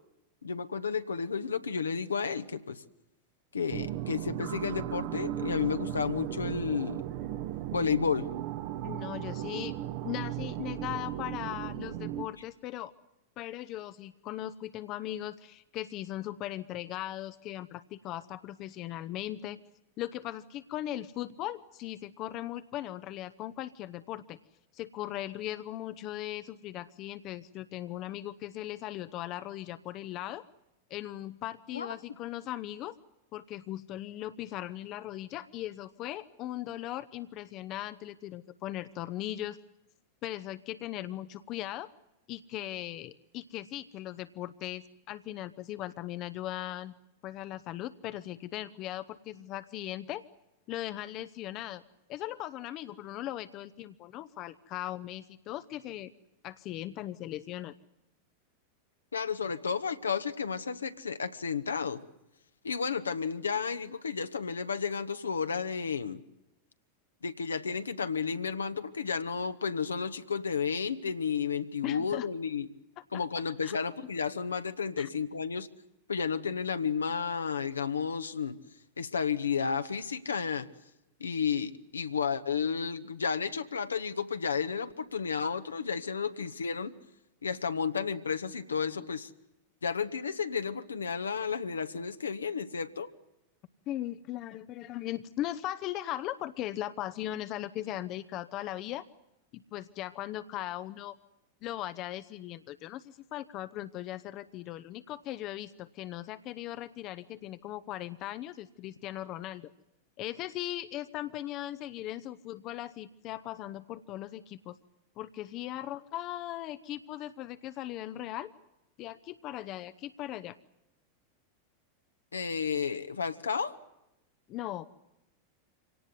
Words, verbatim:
Yo me acuerdo del colegio, es lo que yo le digo a él, que pues, que, que él siempre sigue el deporte y a mí me gustaba mucho el voleibol. No, yo sí nací negada para los deportes, pero, pero yo sí conozco y tengo amigos que sí son súper entregados, que han practicado hasta profesionalmente. Lo que pasa es que con el fútbol sí se corre muy, bueno, en realidad con cualquier deporte, se corre el riesgo mucho de sufrir accidentes. Yo tengo un amigo que se le salió toda la rodilla por el lado en un partido así con los amigos, porque justo lo pisaron en la rodilla y eso fue un dolor impresionante, le tuvieron que poner tornillos, pero eso hay que tener mucho cuidado y que, y que sí, que los deportes al final pues igual también ayudan pues a la salud, pero sí hay que tener cuidado porque esos accidentes lo dejan lesionado. Eso le pasó a un amigo, pero uno lo ve todo el tiempo, ¿no? Falcao, Messi, todos que se accidentan y se lesionan. Claro, sobre todo Falcao es el que más se ha acc- accidentado. Y bueno, también ya digo que ya también les va llegando su hora de, de que ya tienen que también ir mermando porque ya no, pues no son los chicos de veinte ni veintiuno ni como cuando empezaron, porque ya son más de treinta y cinco años, pues ya no tienen la misma, digamos, mm, estabilidad física. Y igual ya han hecho plata, yo digo, pues ya denle la oportunidad a otros, ya hicieron lo que hicieron y hasta montan empresas y todo eso, pues ya retírese y denle oportunidad a la- a las generaciones que vienen, ¿cierto? Sí, claro, pero también no es fácil dejarlo porque es la pasión, es a lo que se han dedicado toda la vida y pues ya cuando cada uno lo vaya decidiendo. Yo no sé si Falcao de pronto ya se retiró. El único que yo he visto que no se ha querido retirar y que tiene como cuarenta años es Cristiano Ronaldo. Ese sí está empeñado en seguir en su fútbol así sea pasando por todos los equipos, porque sí ha rotado de equipos después de que salió del Real, de aquí para allá, de aquí para allá. Eh, Falcao, No.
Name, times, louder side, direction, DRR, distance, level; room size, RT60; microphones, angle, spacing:
voice 1, 0.4-2.8 3.5-7.0 7.7-8.3 31.7-31.9 59.1-62.0 62.6-66.2 67.2-72.7 73.1-75.7 76.1-78.6 79.0-80.7 81.2-86.9 87.4-89.3 89.8-93.1 122.3-123.8, left 6 dB, 75° left, 9 dB, 1.2 m, -32 dB
sound 1, 3.7-12.3, right 12 dB, 45° right, 1.1 m, -36 dB
voice 2, 8.8-9.8 10.0-12.9 13.4-19.6 20.0-24.4 24.7-30.4 30.9-33.0 33.3-39.6 40.2-41.9 42.3-46.9 47.2-50.2 50.7-51.8 52.1-56.1 56.4-57.7 71.8-72.3 73.0-73.2 73.6-73.8 75.0-75.1 93.9-99.1 99.5-101.2 101.6-109.7 110.2-114.8 115.2-118.5 119.0-120.6 124.5-124.9, left 13 dB, 40° left, 12 dB, 0.8 m, -38 dB
25.5 x 18.0 x 9.6 m, 0.91 s
figure-of-eight pair, 90°, 0 cm